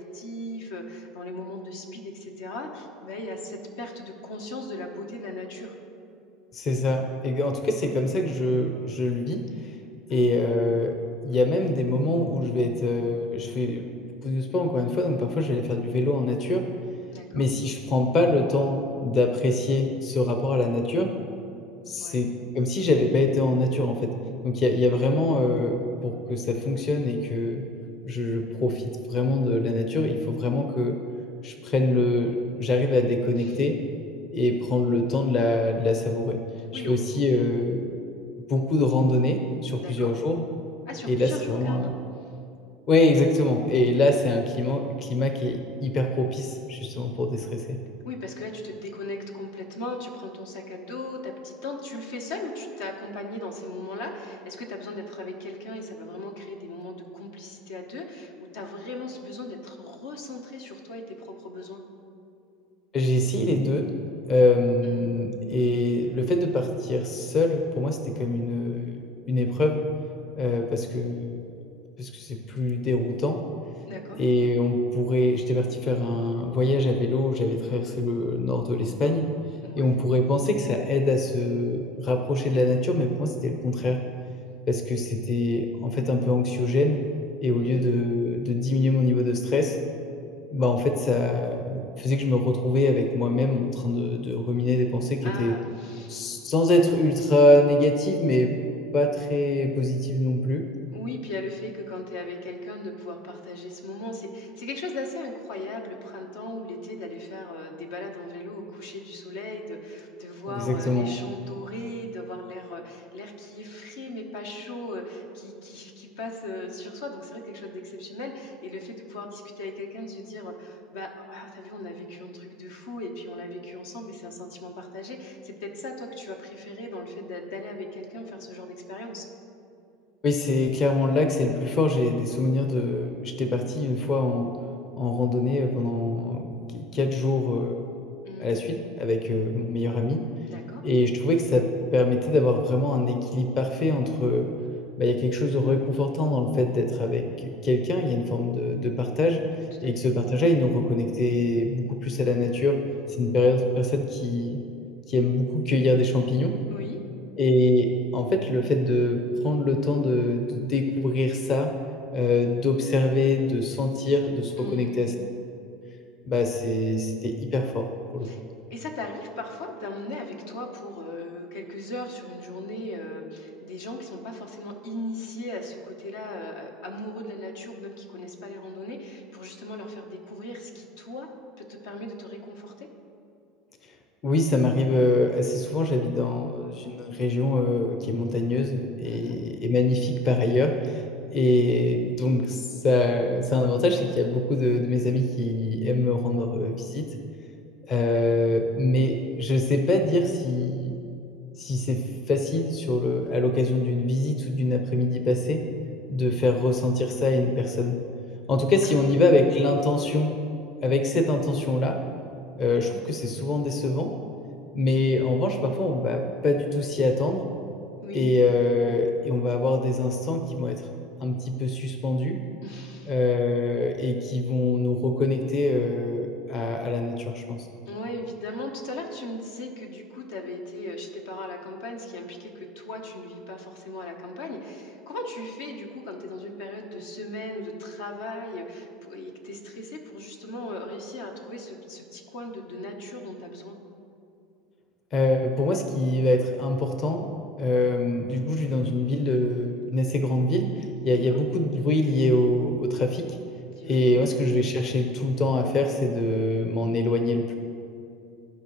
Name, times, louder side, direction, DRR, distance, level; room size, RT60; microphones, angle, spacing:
voice 1, 0.0-5.7 10.1-10.4 17.1-17.4 22.0-22.2 24.7-24.9 33.4-33.6 36.7-37.0 38.5-38.7 39.8-40.1 40.8-41.9 48.0-61.8 64.8-65.1 73.9-74.2 79.6-80.0 87.6-88.0 95.2-96.3 100.9-129.3 138.2-138.6 140.5-140.8 149.8-150.1 156.7-157.0 164.6-165.0 168.2-168.4 168.7-181.3 181.6-182.9 189.1-189.4 198.1-198.3 208.8-209.0 218.0-218.3 222.6-223.1 227.8-243.8 251.1-251.4 253.7-254.3, left 2 dB, 80° left, 3 dB, 1.0 m, -37 dB
voice 2, 6.5-9.7 10.1-11.0 11.2-13.9 14.2-16.7 17.3-21.1 21.9-24.2 24.4-27.6 28.0-31.0 31.4-33.8 34.3-36.4 36.7-37.9 38.5-40.5 41.1-41.9 42.9-47.8 62.9-63.9 64.3-69.0 69.3-69.9 70.4-71.4 72.0-73.4 74.2-79.3 79.7-84.0 84.7-87.0 87.4-89.8 90.5-95.5 96.1-98.5 98.9-100.7 110.5-111.1 130.2-134.5 134.9-137.8 138.4-140.3 140.8-144.5 145.0-149.4 149.8-152.8 153.2-154.6 155.1-156.6 157.4-161.7 162.1-165.1 166.3-168.3 184.2-191.0 191.3-197.1 197.9-201.0 201.6-205.7 206.1-208.0 208.5-210.3 210.8-212.0 212.6-214.1 214.7-217.4 218.1-220.8 221.2-222.4 223.1-227.7 245.1-247.3 247.6-253.4 253.8-257.5, left 2 dB, 40° left, 5 dB, 0.8 m, -24 dB
14.5 x 4.8 x 3.1 m, 2.5 s
supercardioid pair, 105°, 0 cm